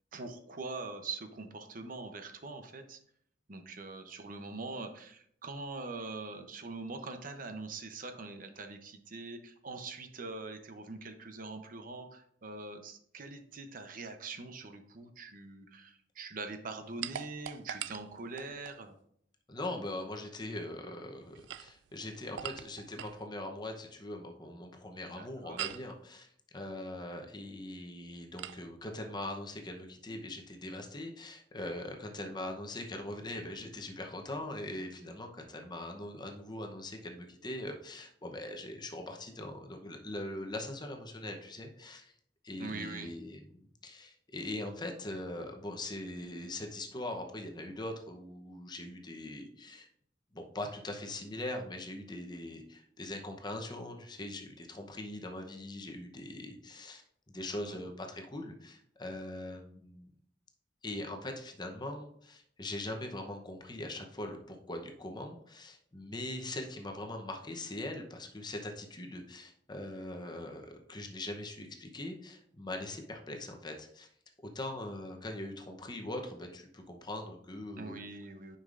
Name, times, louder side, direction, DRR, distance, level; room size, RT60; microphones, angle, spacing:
voice 1, 0.1-3.0 3.5-18.9 25.1-25.6 42.6-43.1 57.3-57.8 77.8-78.6, right 3 dB, 50° right, 6 dB, 0.8 m, -43 dB
sound 1, 17.0-18.8 21.3-23.2 25.6-25.9 28.4-28.6, right 11 dB, 75° right, 0.3 m, -42 dB
voice 2, 19.5-42.1 42.4-49.9 50.3-60.1 60.8-74.1 74.4-78.0, left 1 dB, 25° left, 3 dB, 0.8 m, -41 dB
9.6 x 5.5 x 2.5 m, 0.68 s
head